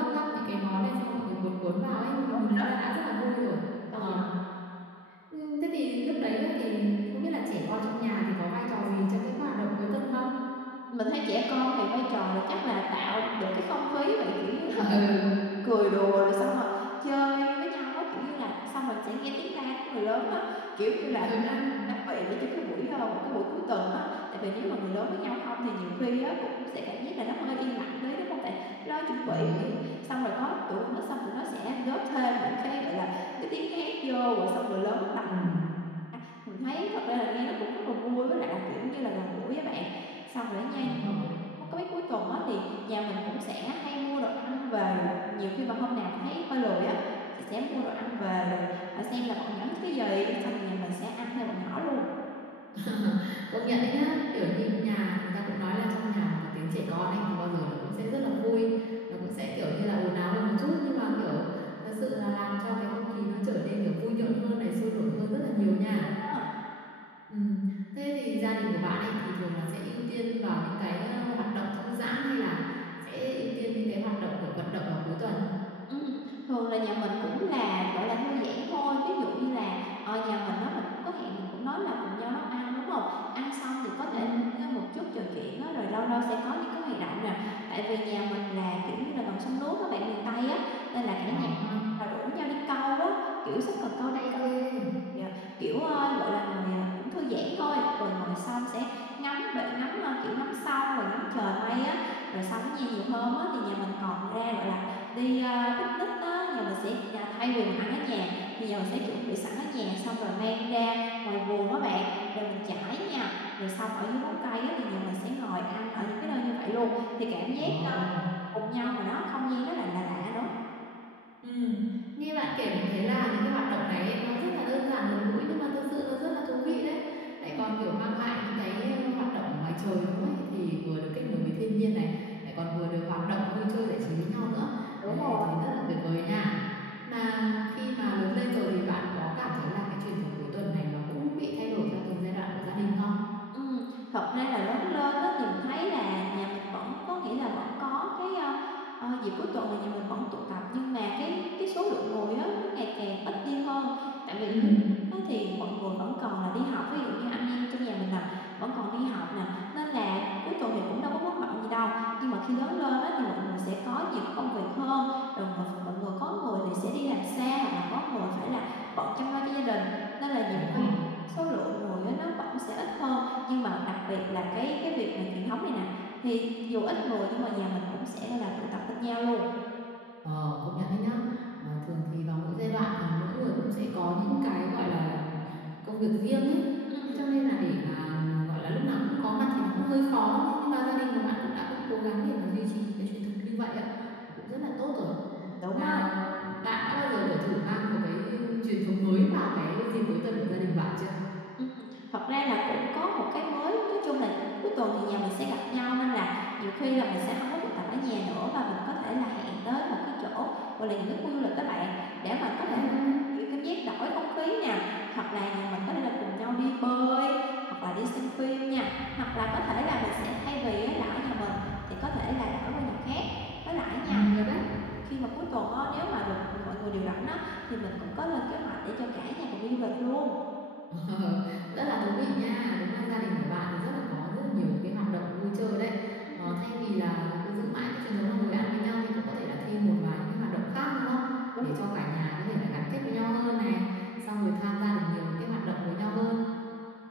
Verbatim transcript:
lắm những cái món này xong mọi người cuốn cuốn vào ấy, mình thấy là đã rất là vui rồi. Ờ. Ừm, thế thì lúc đấy á thì không biết là trẻ con trong nhà thì có vai trò gì trong cái hoạt động cuối tuần không? Mình thấy trẻ con thì vai trò là chắc là tạo được cái không khí vậy, kiểu như là, Ừ. cười đùa rồi xong rồi chơi với nhau á, kiểu như là, xong mình sẽ nghe tiếng la của người lớn á, kiểu như là, Ừ nó ha. đặc biệt là trong cái buổi, ơ, một cái buổi cuối tuần á. Tại vì nếu mà người lớn với nhau không thì nhiều khi á cũng sẽ cảm giác là nó hơi im lặng tí, đúng hông? Tại lo chuẩn bị, Đồng ý. xong rồi có tụi con nít xong tụi nó sẽ góp thêm những cái, gọi là, cái tiếng hát vô, rồi xong người lớn bắt đầu Ừm. à, mình thấy thật ra là nghe nó cũng rất là vui với lại là, kiểu như là, gần gũi á bạn. Xong rồi á nha, Đúng rồi. có cái cuối tuần á thì nhà mình cũng sẽ hay mua đồ ăn về, nhiều khi mà hôm nào thấy hơi lười á thì sẽ mua đồ ăn về rồi, ờ, xem là bọn nhỏ thích cái gì, xong rồi nhà mình sẽ ăn theo bọn nhỏ luôn. Công nhận đấy nhá, kiểu như, nhà người ta cũng nói là trong nhà mà có tiếng trẻ con ấy thì bao giờ nó cũng sẽ rất là vui, nó cũng sẽ, kiểu như là, ồn ào hơn một chút nhưng mà, kiểu, thật sự là làm cho cái không khí nó trở nên, kiểu, vui nhộn hơn này, sôi nổi hơn rất là nhiều nha. Đó. Ừm, thế thì gia đình của bạn ấy thì thường là sẽ ưu tiên vào những cái, ơ, hoạt động thư giãn hay là sẽ ưu tiên những cái hoạt động, kiểu, vận động vào cuối tuần? Ừm, thường là nhà mình cũng là, gọi là, thư giãn thôi. Ví dụ như là, ờ, nhà mình á, mình cũng có hẹn, mình cũng nói là cùng nhau nấu ăn, đúng hông? Ăn xong thì có thể nghỉ Ừm. ngơi một chút trò chuyện á, rồi lâu lâu sẽ có những cái hoạt động nè. Tại vì nhà mình là, kiểu như là, gần sông nước á bạn, miền Tây á, nên là cả nhà À. là rủ nhau đi câu á, kiểu, xách cần câu đi Hay câu ghê! thì, ờ, kiểu, ơ, gọi là, ngồi, à, cũng thư giãn thôi, rồi ngồi xong sẽ ngắm bể ngắm, ơ, kiểu, ngắm sông rồi ngắm trời mây á. Rồi xong á nha, nhiều hôm á thì nhà mình còn ra, gọi là, đi, a, picnic á, nhà mình sẽ nhà thay vì mình ăn ở nhà thì nhà mình sẽ chuẩn bị sẵn ở nhà xong rồi mang ra ngoài vườn á bạn, rồi mình trải nha, rồi xong ở dưới bóng cây á thì nhà mình sẽ ngồi ăn ở những cái nơi như vậy luôn, thì cảm giác, ơ, Ồ! cùng nhau mà nó không gian nó là lạ lạ nữa. Ừm, nghe bạn kể mình thấy là những cái hoạt động này ấy nó rất là đơn giản gần gũi nhưng mà thực sự là rất là thú vị đấy. Lại còn, kiểu, mang lại những cái, ơ, hoạt động ở ngoài trời nữa ấy, thì vừa được kết nối với thiên nhiên này, lại còn vừa được hoạt động vui chơi giải trí với nhau nữa. Đúng Đấy, rồi. thấy rất là tuyệt vời nha. Mà khi mà lớn lên rồi thì bạn có cảm thấy là cái truyền thống cuối tuần này nó cũng bị thay đổi theo từng giai đoạn của gia đình không? Ừm, thật ra là lớn lên á thì mình thấy là nhà mình vẫn có nghĩa là vẫn có cái, ơ, ờ, dịp cuối tuần là nhà mình vẫn tụ tập, nhưng mà cái cái số lượng người á nó ngày càng ít đi hơn. Tại vì thứ Ừm. á thì mọi người vẫn còn là đi học, ví dụ như anh em trong nhà mình nè, vẫn còn đi học nè, nên là cuối tuần thì cũng đâu có vắng bận gì đâu. Nhưng mà khi lớn lên á thì mọi người sẽ có nhiều cái công việc hơn, rồi mọi mọi người có người thì sẽ đi làm xa hoặc là có người phải là bận chăm lo cho gia đình, nên là nhiều Đúng khi rồi. số lượng người á nó vẫn sẽ ít hơn. Nhưng mà đặc biệt là cái cái việc mà truyền thống này nè, thì dù ít người nhưng mà nhà mình cũng sẽ là tụ tập bên nhau luôn. Ờ, công nhận đấy nhá. Ờ, thường thì vào mỗi giai đoạn thì mỗi người cũng sẽ có những cái, gọi là, công việc riêng ấy, thế Ừm. cho nên là để mà, gọi là, lúc nào cũng có mặt thì nó cũng hơi khó. Thế nhưng mà gia đình của bạn cũng đã cũng cố gắng để mà duy trì những cái truyền thống như vậy ạ, thì cũng rất là tốt rồi. Đúng á. Mà bạn đã bao giờ, kiểu, thử mang một cái truyền thống mới vào cái dịp cuối tuần của gia đình bạn chưa? Ừm, thật ra là cũng có một cái mới, nói chung là cuối tuần thì nhà mình sẽ gặp nhau nên là nhiều khi là mình sẽ hông có tụ tập ở nhà nữa và mình có thể là hẹn tới một cái chỗ, gọi là, những cái khu du lịch á bạn, để mà có thể là, Ừm. kiểu, cảm giác đổi không khí nè, hoặc là nhà mình có thể là cùng nhau đi bơi, hoặc là đi xem phim nha. Hoặc là có thể là mình sẽ thay vì á là ở nhà mình thì có thể là đổi qua nhà khác. Với lại á nha, Ừm, được đấy. khi mà cuối tuần á, nếu mà được mọi người đều rảnh á, thì mình cũng có lên kế hoạch để cho cả nhà cùng đi du lịch luôn. Ờ, rất là thú vị nha. Đúng là gia đình của bạn thì rất là có rất là nhiều những cái hoạt động vui chơi đấy. Ờ, Ừm. thay vì là cứ giữ mãi cái truyền thống là ngồi ăn với nhau thì cũng có thể là thêm một vài những cái hoạt động khác, đúng không? Đúng. Để cho cả nhà có thể là gắn kết với nhau hơn này, xong rồi tham gia được nhiều những cái hoạt động với nhau hơn.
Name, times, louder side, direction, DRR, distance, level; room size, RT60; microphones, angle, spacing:
voice 1, 0.0-3.6 3.9-4.3 5.3-10.3 14.7-15.3 21.2-21.8 29.2-29.7 35.2-35.7 40.8-41.4 52.7-66.1 67.3-75.4 84.1-84.4 91.3-91.9 94.1-94.9 117.6-118.3 121.4-121.8 122.2-143.2 154.5-154.8 170.5-171.1 180.2-186.6 187.1-195.1 195.4-201.1 212.6-213.2 224.0-224.6 230.9-246.3, equal, 40° right, -5 dB, 4.0 m, -30 dB
voice 2, 2.3-2.7 3.9-4.2 10.9-15.0 15.6-21.5 21.9-29.5 29.8-35.5 36.2-41.3 41.7-47.2 47.5-52.1 66.0-66.4 75.9-84.3 84.6-91.5 92.0-94.4 95.1-118.1 118.5-120.5 127.4-127.6 135.0-135.5 143.5-154.7 155.1-170.9 171.4-179.5 186.9-187.2 195.4-196.0 201.6-204.3 204.6-213.0 213.4-218.9 219.2-221.7 222.0-224.2 225.0-230.4 236.3-236.6 241.6-241.7, equal, 20° left, -5 dB, 2.3 m, -31 dB
sound 1, 218.7-228.9, equal, 80° left, 2.7 m, -44 dB
24.5 x 15.0 x 3.6 m, 2.6 s
head